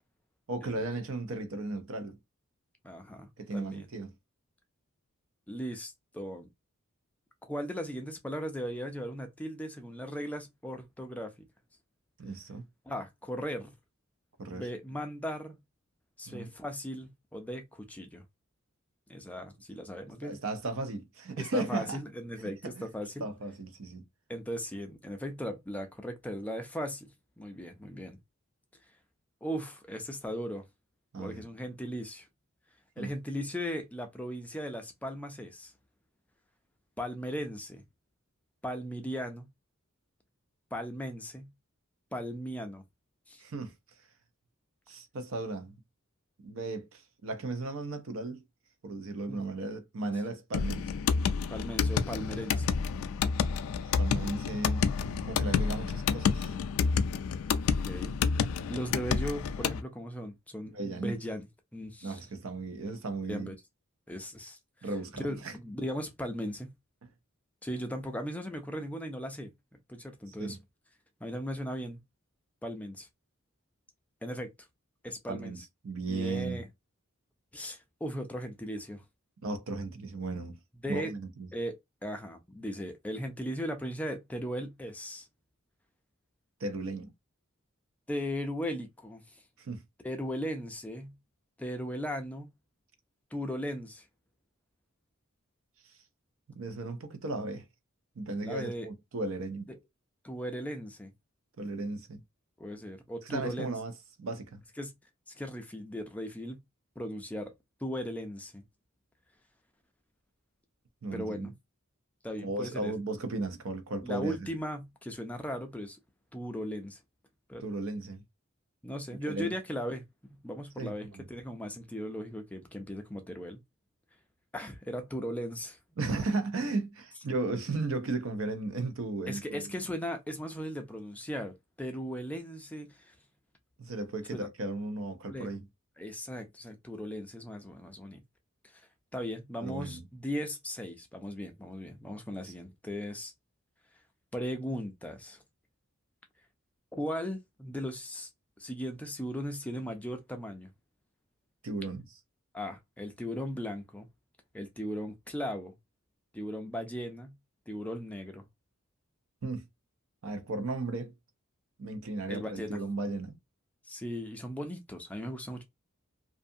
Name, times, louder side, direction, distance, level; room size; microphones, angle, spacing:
voice 1, 0.5-2.2 3.4-4.1 12.2-12.6 14.4-14.7 16.3-16.5 20.2-22.0 22.4-22.9 23.2-24.0 31.1-31.4 33.0-33.1 43.4-43.7 44.9-45.7 46.4-48.4 48.8-51.0 53.8-56.5 60.7-61.1 62.0-63.5 64.8-65.5 70.4-70.6 75.3-75.6 75.8-76.6 79.4-80.6 80.9-81.5 86.6-87.1 89.6-89.8 96.5-97.6 98.2-99.7 101.6-102.2 103.3-103.9 104.2-104.6 111.0-111.5 112.4-114.4 117.6-118.2 119.2-119.5 120.8-121.2 126.0-129.7 133.8-135.6 139.6-140.0 142.4-142.5 151.6-152.0 159.4-159.6 160.2-161.1 161.8-163.4, right 3 dB, 65° right, 0.6 m, -35 dB
voice 2, 2.8-3.9 5.5-6.5 7.4-11.3 12.9-13.7 14.5-15.6 16.2-18.2 19.1-20.4 21.4-23.3 24.3-28.2 29.4-30.7 31.2-32.3 33.0-35.7 37.0-37.8 38.6-39.5 40.7-41.5 42.1-42.8 43.3-43.4 49.3-49.4 51.5-52.8 57.7-58.2 58.7-61.5 61.7-62.2 63.3-63.5 64.1-64.9 65.2-66.7 67.6-69.5 69.9-70.6 71.2-72.0 72.6-73.1 74.2-74.5 75.0-75.5 76.1-76.7 77.5-79.0 80.8-81.1 81.5-81.8 82.0-85.3 88.1-89.4 90.0-91.1 91.6-92.5 93.3-94.0 98.4-98.9 99.7-99.8 100.2-101.1 102.6-103.7 104.8-104.9 105.3-106.6 107.0-107.5 107.8-108.6 111.1-111.5 112.2-112.9 114.0-116.0 116.3-117.0 117.5-117.6 118.8-120.0 120.3-123.6 124.5-126.1 129.3-133.1 134.3-134.5 135.3-135.6 136.0-138.2 138.6-143.3 144.3-145.4 146.9-148.3 148.6-150.7 152.5-154.1 154.5-155.7 156.3-157.4 157.7-158.5 162.3-162.8 163.8-165.6, equal, 5° left, 0.4 m, -37 dB
sound 1, 50.5-59.8, left 6 dB, 75° left, 0.3 m, -29 dB
2.5 x 2.4 x 2.6 m
head